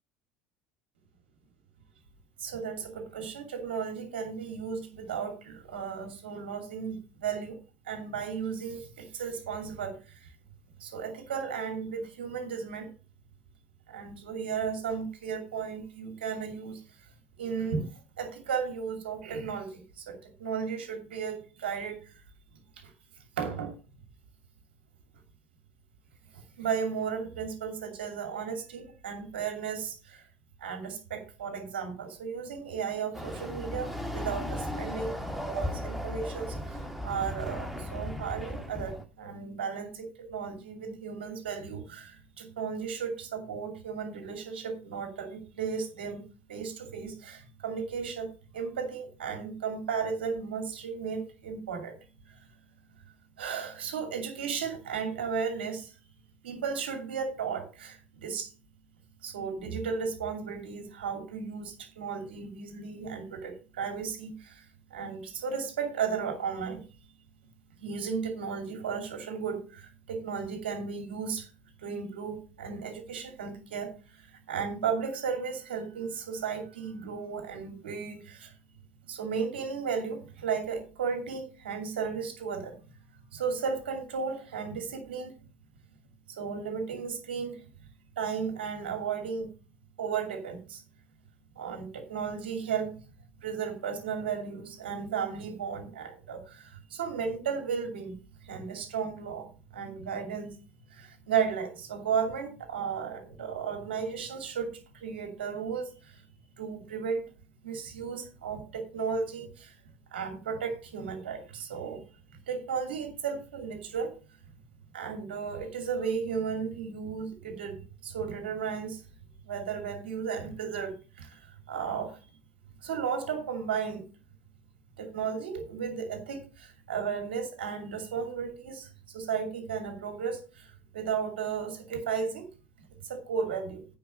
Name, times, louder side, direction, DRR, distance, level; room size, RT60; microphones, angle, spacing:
voice 1, 2.4-7.6 7.9-10.3 10.8-12.9 13.9-16.8 17.4-17.9 18.2-22.2 22.8-22.9 23.4-23.7 26.3-30.2 30.6-35.2 35.4-46.2 46.5-51.9 53.4-55.9 56.4-58.5 59.2-64.6 64.9-66.8 67.8-71.5 71.8-78.5 79.1-82.8 83.3-85.3 86.3-87.6 88.2-89.5 90.0-90.8 91.6-93.0 93.4-98.2 98.4-100.5 100.9-106.2 106.6-107.3 107.6-109.7 110.1-112.0 112.5-114.1 114.9-119.0 119.5-122.2 122.8-124.1 125.0-132.5 133.0-133.8, right 6 dB, 75° right, 5 dB, 2.5 m, -34 dB
Chatter / Car passing by / Motorcycle, 33.1-39.0, equal, ahead, 1.8 m, -36 dB
9.2 x 5.4 x 6.5 m, 0.33 s
figure-of-eight pair, 65°, 6 cm